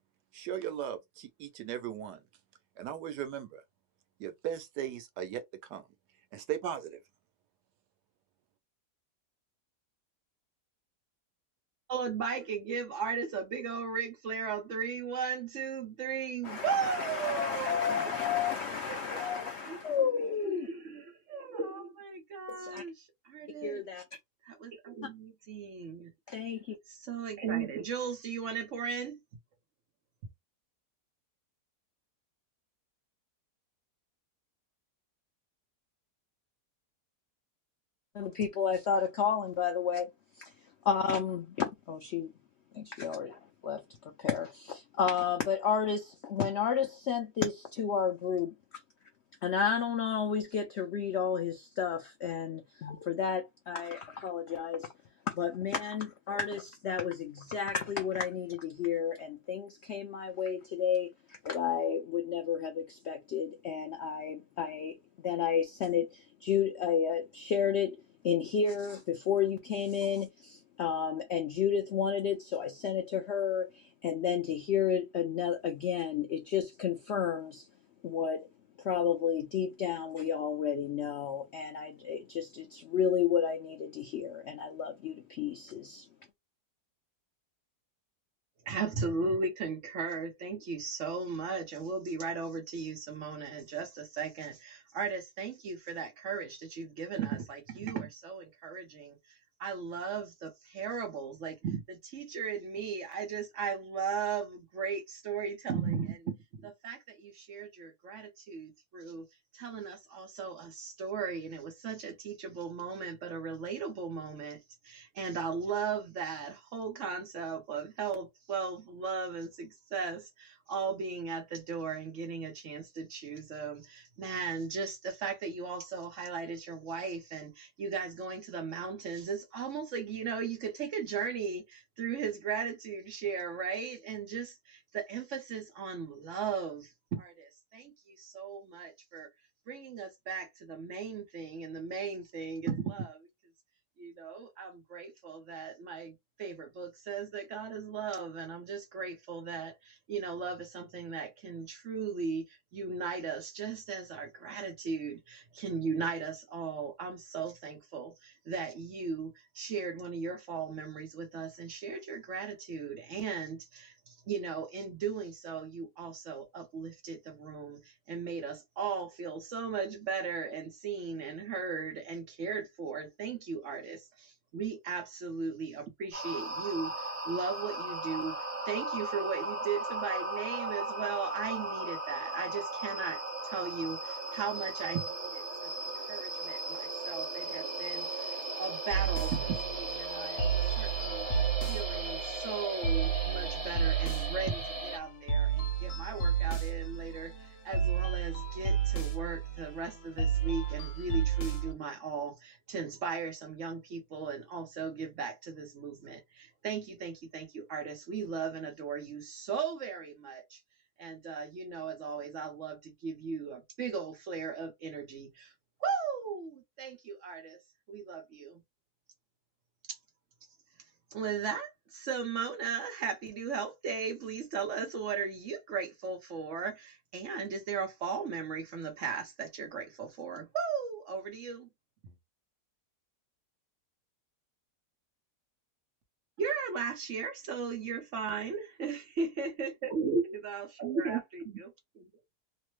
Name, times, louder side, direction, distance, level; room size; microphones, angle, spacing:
voice 1, 0.3-2.2 2.8-3.6 4.2-5.8 6.3-7.0, right 10 dB, 85° right, 1.2 m, -37 dB
voice 2, 11.9-18.2 18.9-19.2 19.6-19.8 20.4-23.8 24.4-26.1 26.9-29.2 88.7-99.2 99.6-109.3 109.5-139.3 139.7-143.3 144.0-178.4 178.7-191.3 191.7-210.6 211.0-215.5 215.8-217.6 217.9-218.6 219.9-220.0 221.1-231.7 232.0-232.1 236.4-241.2, right 5 dB, 55° right, 1.0 m, -37 dB
voice 3, 16.4-20.7 22.6-22.8 23.6-24.0 26.3-26.8 38.1-40.1 40.4-40.5 40.8-42.3 42.7-48.5 49.4-54.9 55.3-61.1 61.4-65.0 65.2-68.0 68.2-77.7 78.0-78.5 78.8-86.1, left 7 dB, 75° left, 0.6 m, -31 dB
sound 1, 176.1-195.0, right 2 dB, 25° right, 0.8 m, -37 dB
sound 2, 188.9-201.7, right 7 dB, 55° left, 1.3 m, -32 dB
3.0 x 2.0 x 3.1 m
omnidirectional pair, 1.7 m